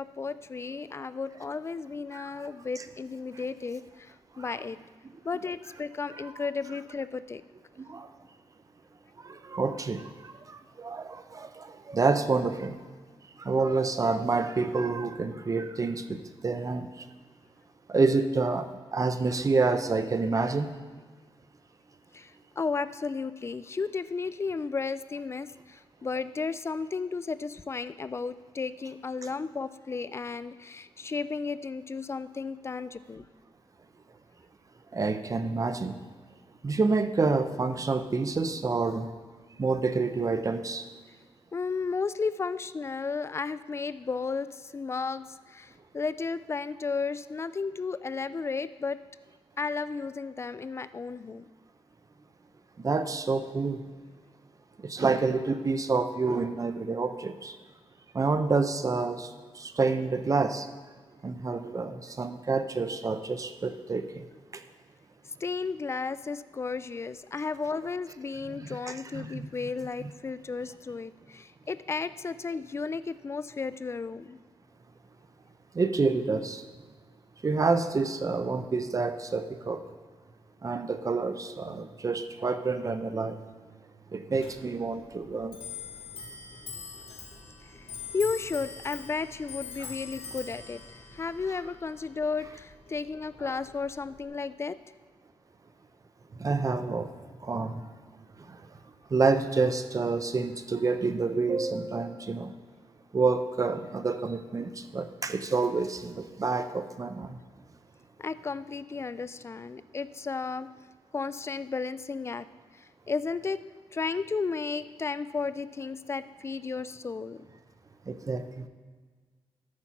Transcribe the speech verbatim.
Poetry, I would always been a bit intimidated by it, but it's become incredibly therapeutic. Poetry. That's wonderful. I've always admired people who can create things with their hands. Is it uh, as messy as I can imagine? Oh, absolutely. You definitely embrace the mess, but there's something too satisfying about taking a lump of clay and shaping it into something tangible. I can imagine. Do you make uh, functional pieces or more decorative items? Um, mostly functional. I have made bowls, mugs, little planters, nothing too elaborate, but I love using them in my own home. That's so cool. It's like a little piece of you in everyday objects. My aunt does uh, stained glass, and her uh, sun catchers are just breathtaking. Stained glass is gorgeous. I have always been drawn to the way light filters through it. It adds such a unique atmosphere to a room. It really does. She has this uh, one piece that's a peacock, and the colors are just vibrant and alive. It makes me want to learn. You should. I bet you would be really good at it. Have you ever considered taking a class for something like that? I have uh, um, life just uh, seems to get in the way sometimes, you know, work, uh, other commitments, but it's always in the back of my mind. I completely understand. It's a constant balancing act, isn't it? Trying to make time for the things that feed your soul. Exactly.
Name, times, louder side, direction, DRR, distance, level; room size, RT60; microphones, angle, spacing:
voice 1, 0.0-4.8 5.2-7.4 22.1-33.2 41.5-49.0 49.6-51.5 65.4-74.4 87.8-87.9 88.1-94.8 108.2-110.7 111.1-112.5 112.7-113.6 113.9-117.4, left 4 dB, 25° left, 14 dB, 0.3 m, -34 dB
voice 2, 7.8-8.1 9.2-12.8 13.4-16.9 17.9-20.7 34.9-36.0 36.6-39.1 39.6-40.9 52.8-53.8 54.8-57.6 58.1-60.7 61.2-64.2 68.5-69.5 70.0-70.1 75.7-76.6 77.4-79.8 80.6-83.4 84.1-85.6 93.4-93.6 96.4-97.1 97.4-97.8 98.5-98.6 99.1-102.5 103.1-107.4 118.1-118.7, right 4 dB, 35° right, 10 dB, 0.6 m, -28 dB
Clock, 84.4-94.3, left 6 dB, 70° left, 1.9 m, -44 dB
13.0 x 4.4 x 5.9 m, 1.5 s
cardioid pair, 95°, 10 cm